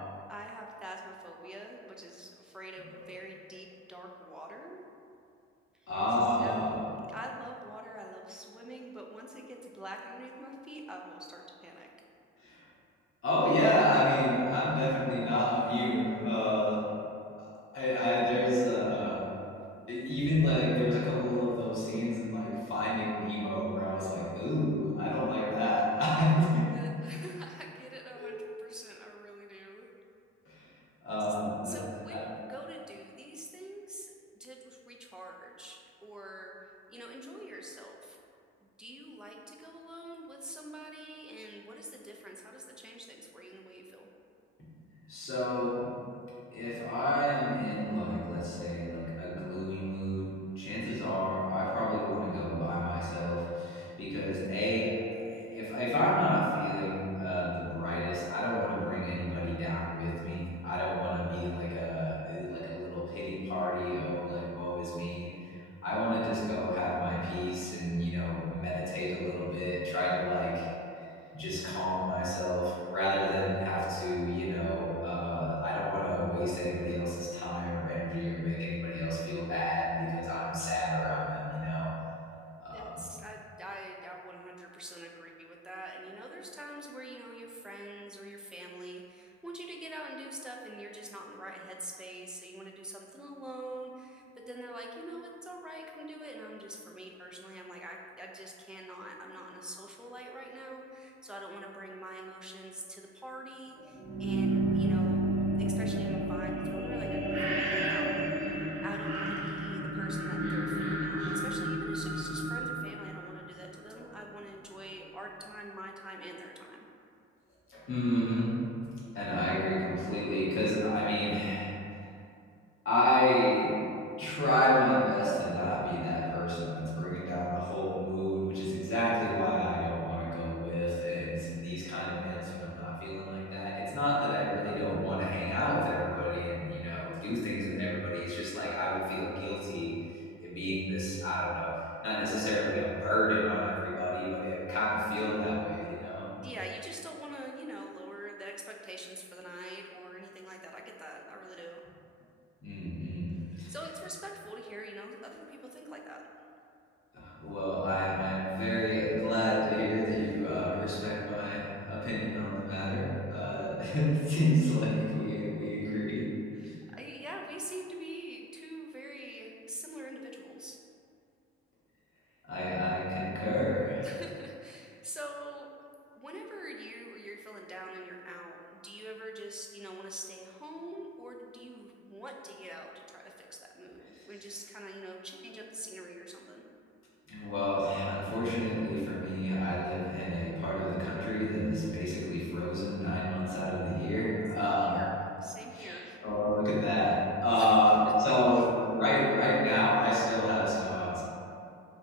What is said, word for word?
I have phasmophobia, which is afraid of very deep, dark water. So, Ah. I love water, I love swimming, but once it gets black underneath my feet, I will start to panic. Oh, yeah, I mean, I'm definitely not immune, uh, I I there's, uh e even, like, there was a couple of those scenes in, like, Finding Nemo where I was like, "Ooh, I don't like that." I get I get it a hundred percent, I really do. S Uh, so no, when I you go to do these things to just recharge or, you know, enjoy yourself, do you like to go alone with somebody, and what is the difference? How does that change things for you in the way you feel? So, if I am in, like, let's say, like, a gloomy mood, chances are I probably wanna go by myself because, A, if if I'm not feeling, uh, the brightest, I don't wanna bring anybody down with me. I don't wanna be like a eh, like a little pity party, "Oh, like, woe is me." I wanna just go have my peace and, you know, meditate a little bit, try to, like, just calm myself rather than have to, you know, uh I don't wanna waste anybody else's time or energy or make anybody else feel bad because I'm sad around them, you know? Um It's I I I one hundred percent agree with that, and, you know, there's times where, you know, your friends or your family want you to get out and do stuff, and you're just not in the right headspace, so you wanna do something alone, but then they're like, "You know, it's alright, come do it," and I'm just for me personally, I'm like, "I I just cannot, I'm not in a social light right now, so I don't wanna bring my emotions to the party," and, you know, especially, you know, if I'm feeling really like really down, I don't wanna be the person that they're feeling down, especially even if it's just friends or family, I don't wanna do that to them. I wanna enjoy our time, my time, and their time. Mhm. And I agree completely 'cause, I mean I try my best to not be that person that's bringing down the whole mood, which is exactly why I don't wanna go with in s these kind of events when I'm not feeling like that. It's not that I really don't wanna hang out with everybody and, you know, do things with everybody, it's just, like, I would feel guilty it being this, I don't know, not necessarily a burden on everybody, but it would kinda feel that way, you know? Yeah, you just don't wanna, you know, lower the expectations for the night or anything like that, I get that, I really do. Mhm. So it's respectful to hear, you know, other people think like that. Well, I I'm very glad to hear that you, uh, respect my opinion on the matter, uh, it seems like we we agree. I yeah, we seem to be two very similar individuals. I I concur. So, whenever you you're feeling down and you're out, do you ever just, you know, wanna stay home, or do you want to get out to try to fix that mood? Or just kinda, you know, change up the scenery or something? Well, unfortunately for me, I live in a part of the country that is basically frozen nine months out of the year, Same um here, same here. Oh, look at that, uh, so right right now, I still have snow outs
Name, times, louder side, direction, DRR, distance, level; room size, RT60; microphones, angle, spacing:
voice 1, 0.3-4.8 5.8-5.9 6.4-11.9 19.6-19.7 26.7-29.9 31.6-34.1 34.4-36.5 36.9-38.2 38.6-44.1 82.6-105.3 105.6-108.2 108.8-116.8 146.2-151.8 153.3-156.2 166.6-170.8 174.0-175.7 176.2-186.6 194.5-195.1 195.4-196.2 197.6-197.8 198.5-198.6, right 1 dB, 5° right, -1 dB, 0.4 m, -45 dB
voice 2, 5.9-6.9 12.4-12.6 13.2-16.9 17.4-19.3 19.9-26.7 28.1-28.5 30.5-30.7 31.0-32.3 45.1-45.9 46.5-70.7 71.3-81.9 82.6-83.0 117.7-118.9 119.1-121.8 122.8-123.8 124.2-139.9 140.4-146.3 152.6-153.7 157.1-166.3 166.6-166.8 172.5-174.0 184.2-184.3 187.3-195.1 195.7-201.2, left 1 dB, 45° left, -7 dB, 1.1 m, -30 dB
sound 1, 104.0-113.8, right 1 dB, 55° right, 0.8 m, -32 dB
3.3 x 2.5 x 2.6 m, 2.5 s
hypercardioid pair, 50°, 29 cm